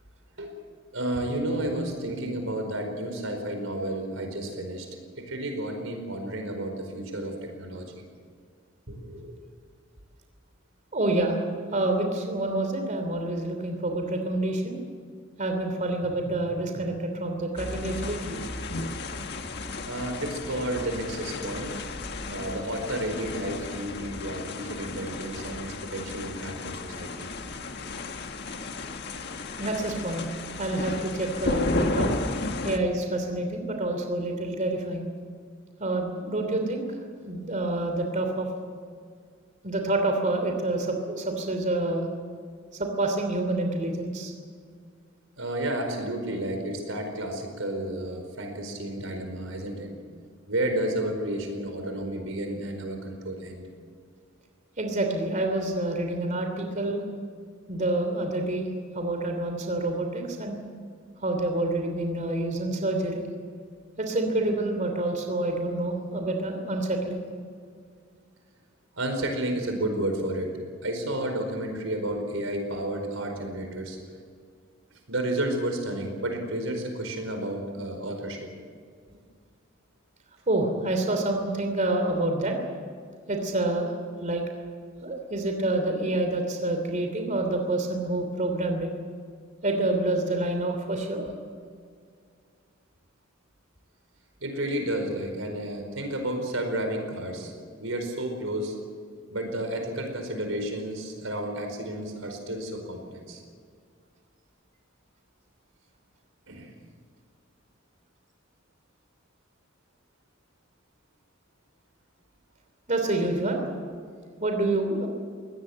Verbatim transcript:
Uh, you know, I was thinking about that new sci fi novel I just finished. It really got me pondering about the future of technology. Oh yeah, uh, which one was it? I'm always looking for good recommendation. I've been falling a bit uh, disconnected from the cutting edge lately. Uh, it's called The Nexus One. Uh, the author really dives deep into artificial intelligence and its potential impact on society. Nexus Point. I'll have to check uh, that out. A I is fascinating, but also a little terrifying. Uh, don't you think? Uh, the tough of the thought of uh, it uh, sub, subs- uh, surpassing human intelligence. Uh, yeah, absolutely. Like it's that classical uh, Frankenstein dilemma, isn't it? Where does our creation autonomy begin and our control end? Exactly. I was uh, reading an article the other day about advanced uh, robotics and how they've already been uh, used in surgery. It's incredible, but also, I don't know, a bit un- unsettling. Unsettling is a good word for it. I saw a documentary about A I powered art generators. The results were stunning, but it raises a question about uh, authorship. Oh, I saw something uh, about that. It's uh, like, uh, is it uh, the A I that's uh, creating or the person who programmed it? It uh, blurs the line out for sure. It really does. Like, and uh, think about self-driving cars. We are so close, but the ethical considerations around accidents are still so complex. That's a huge one. What do you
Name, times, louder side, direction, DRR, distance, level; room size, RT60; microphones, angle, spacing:
voice 1, 0.9-4.9 5.2-7.9 8.9-9.4 19.8-21.8 22.3-27.3 45.4-49.9 50.5-53.6 69.0-70.5 70.8-74.0 75.1-78.4 94.4-97.5 97.8-98.7 99.3-103.4 106.5-106.7, right 1 dB, 90° right, 4 dB, 4.8 m, -31 dB
voice 2, 10.9-11.4 11.7-14.8 15.4-18.4 29.6-30.3 30.6-32.1 32.6-35.0 35.8-37.0 37.3-38.5 39.6-42.1 42.7-44.3 54.8-57.0 57.7-58.7 58.9-60.6 61.2-63.3 64.0-67.2 80.5-82.6 83.3-83.9 84.2-84.4 85.0-88.9 89.6-91.3 112.9-113.6 114.4-115.1, right 2 dB, 40° right, 4 dB, 3.1 m, -27 dB
Rain inroom, 17.6-32.8, left 2 dB, 55° left, 1.5 m, -33 dB
22.0 x 18.5 x 8.0 m, 2.1 s
head